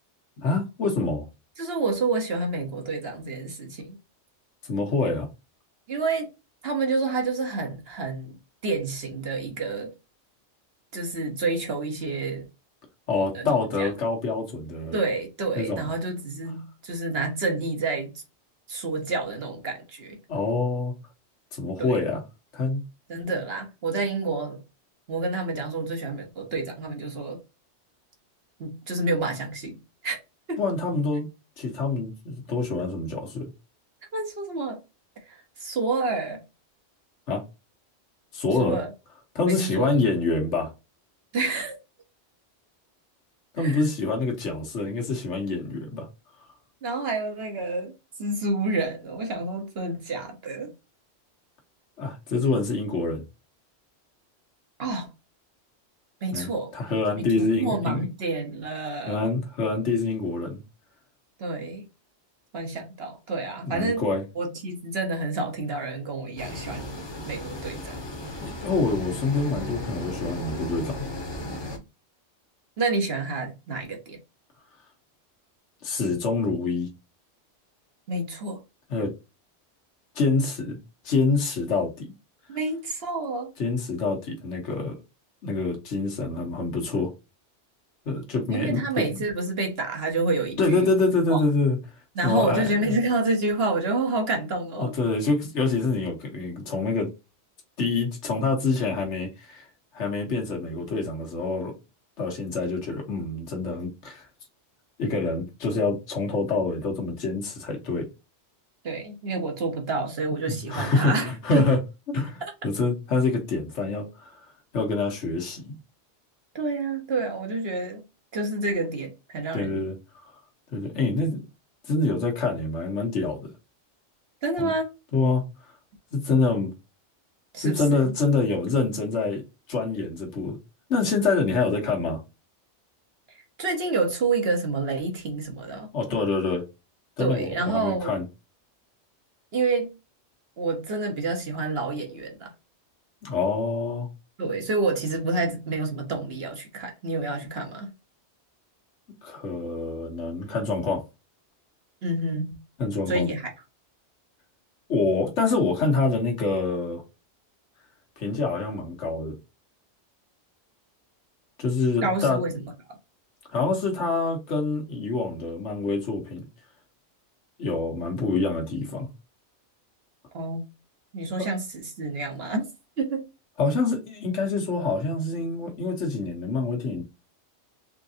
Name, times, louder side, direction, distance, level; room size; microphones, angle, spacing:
voice 1, 0.4-1.2 4.7-5.3 13.1-15.0 15.5-15.9 20.3-20.9 21.5-22.2 22.5-22.8 30.6-31.3 31.6-33.5 37.3-37.4 38.3-38.8 39.3-40.7 43.5-46.1 52.0-53.2 56.3-58.0 59.0-60.6 63.6-64.2 68.4-71.1 75.8-76.9 78.9-79.1 80.1-80.8 81.0-82.1 83.6-84.9 85.4-87.1 88.1-89.2 90.6-91.8 92.2-92.9 94.7-97.1 97.8-99.6 99.9-101.7 102.2-104.2 105.0-108.1 110.5-111.8 112.1-114.4 114.7-115.7 119.5-119.9 120.7-121.4 121.9-123.5 124.6-124.7 125.1-125.4 126.1-126.7 127.6-129.4 129.7-130.6 130.9-132.2 135.7-136.6 137.2-138.2 143.2-144.1 149.2-151.0 152.8-153.3 154.9-157.0 158.2-159.3 161.6-162.4 163.5-166.5 167.6-169.1 171.4-171.5 173.6-177.0, left 3 dB, 80° left, 1.5 m, -26 dB
voice 2, 1.6-4.0 5.9-6.3 6.6-8.4 8.6-9.9 10.9-12.5 13.3-13.5 13.8-13.9 14.9-18.1 18.7-20.2 21.8-22.0 23.1-24.6 25.1-27.4 28.6-30.2 30.5-30.6 34.1-34.8 35.3-36.4 38.6-38.9 39.5-40.0 41.3-41.8 43.6-43.8 46.8-47.9 48.2-50.7 54.8-55.1 56.2-56.7 57.2-59.3 61.4-61.9 62.5-64.1 64.3-66.9 67.2-68.0 72.8-74.2 78.1-78.6 82.5-83.5 88.5-90.9 91.3-91.4 92.1-94.9 108.8-111.7 116.5-118.1 118.3-119.8 124.4-124.9 127.5-128.1 133.6-135.9 137.2-138.2 139.5-139.9 140.6-142.5 144.4-147.9 152.0-152.6 153.1-153.5 162.0-162.6 170.3-170.6 171.1-172.7 173.0-173.2, right 3 dB, 60° right, 1.5 m, -28 dB
sound 1, 66.4-71.8, left 1 dB, 25° left, 0.8 m, -35 dB
4.5 x 3.7 x 2.7 m
omnidirectional pair, 1.2 m